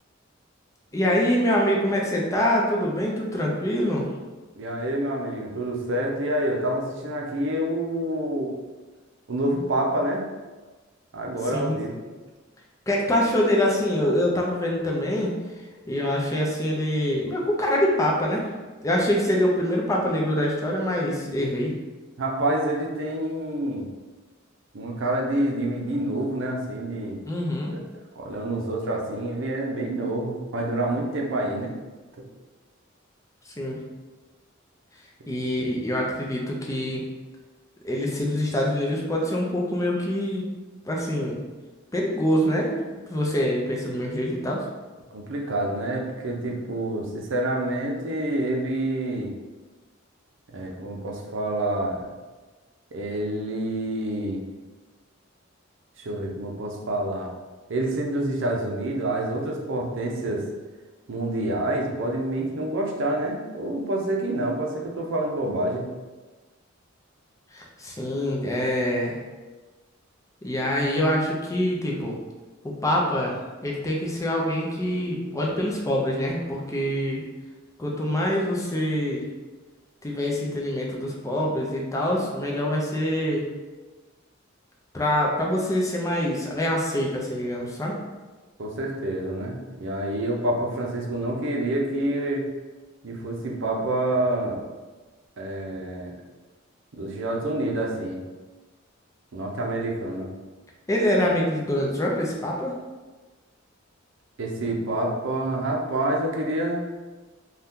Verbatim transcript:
E aí, meu amigo, como é que você tá? Tudo bem? Tudo tranquilo? E aí, meu amigo, tudo certo? E aí, eu tava assistindo aqui o, o novo Papa, né? Agora ao Sim. vivo. O que é que tu achou dele assim? Eu, eu tava vendo também e eu achei assim ele. Meu, com cara de papa, né? Eu achei que seria o primeiro papa negro da história, mas errei. Rapaz, ele tem uma cara de, de, de novo, né? Assim, de Uhum. olhando os outros assim, ele é bem novo. Vai durar muito tempo aí, né? Sim. E eu acredito que ele ser dos Estados Unidos pode ser um pouco meio que, assim, perigoso, né? Você pensa do meu jeito e tal. Complicado, né? Porque, tipo, sinceramente, ele, é, como eu posso falar, ele, deixa eu ver como eu posso falar. Ele sendo dos Estados Unidos, as outras potências mundiais podem meio que não gostar, né? Ou pode ser que não, pode ser que eu estou falando bobagem. Sim, é. E aí eu acho que, tipo, o Papa, ele tem que ser alguém que olhe pelos pobres, né? Porque quanto mais você tiver esse entendimento dos pobres e tal, melhor vai ser pra, pra você ser mais bem aceito, assim, digamos, sabe? Com certeza, né? E aí o Papa Francisco não queria que ele fosse Papa é, dos Estados Unidos, assim, norte-americano. Ele era amigo de Donald Trump, esse Papa? Esse Papa, rapaz, eu queria.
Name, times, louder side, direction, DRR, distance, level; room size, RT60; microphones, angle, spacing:
voice 1, 0.9-4.1 11.5-11.8 12.9-15.3 15.9-18.5 18.8-21.7 27.3-27.7 33.5-33.8 35.3-37.0 37.8-40.5 40.8-41.4 41.9-44.6 67.5-69.2 70.4-72.2 72.6-77.2 77.8-79.2 80.0-83.4 84.9-87.9 100.9-102.7, left 1 dB, 15° left, -2 dB, 0.5 m, -25 dB
voice 2, 4.6-8.6 9.3-10.2 11.1-11.9 22.2-23.9 24.7-27.2 28.2-31.7 45.1-49.3 50.5-52.1 52.9-54.4 56.0-57.3 57.7-60.4 61.1-65.9 88.6-92.4 93.0-94.6 95.4-96.2 96.9-98.2 99.3-100.3 104.4-106.8, right 1 dB, 65° right, 0 dB, 0.6 m, -27 dB
2.7 x 2.2 x 3.5 m, 1.3 s
head